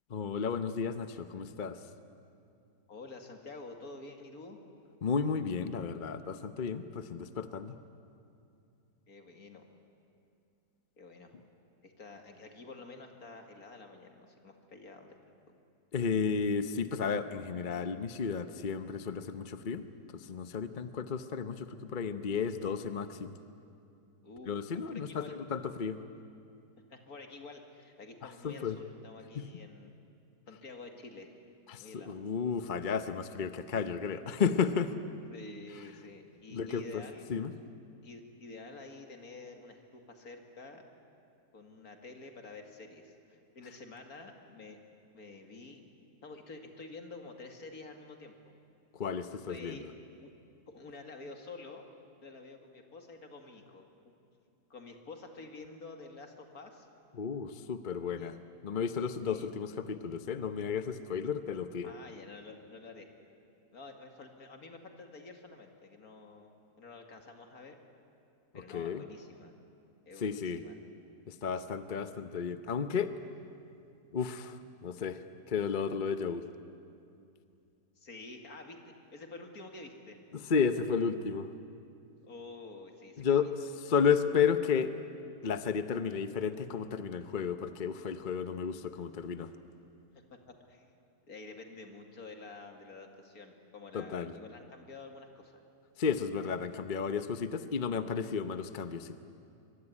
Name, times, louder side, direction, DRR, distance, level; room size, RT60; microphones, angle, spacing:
voice 1, 0.1-1.8 5.0-7.8 15.9-19.8 20.1-23.3 24.5-26.0 28.2-28.8 29.3-29.5 31.7-34.9 36.5-37.0 37.3-37.5 48.9-49.9 57.1-58.4 58.6-61.9 68.5-69.0 70.2-70.6 71.3-73.1 74.1-75.2 75.5-76.4 80.5-81.5 83.2-83.5 83.8-84.9 85.4-89.5 93.9-94.3 96.0-99.2, left 6 dB, 40° left, 10 dB, 0.7 m, -33 dB
voice 2, 2.9-4.6 9.1-9.7 11.0-11.3 11.8-15.2 24.2-25.4 26.9-29.9 30.5-31.3 31.8-32.2 35.3-37.4 38.0-40.8 41.5-44.8 45.1-45.8 46.2-48.5 49.5-49.8 50.2-50.3 50.7-51.8 52.2-53.8 54.7-56.9 58.2-58.3 59.2-59.5 61.8-63.1 63.7-67.7 68.5-69.5 70.1-70.7 78.0-78.8 79.1-80.2 82.2-83.4 90.1-90.2 90.7-90.9 91.3-95.6, left 3 dB, 60° left, 4 dB, 2.7 m, -49 dB
24.0 x 23.0 x 9.8 m, 2.5 s
omnidirectional pair, 1.8 m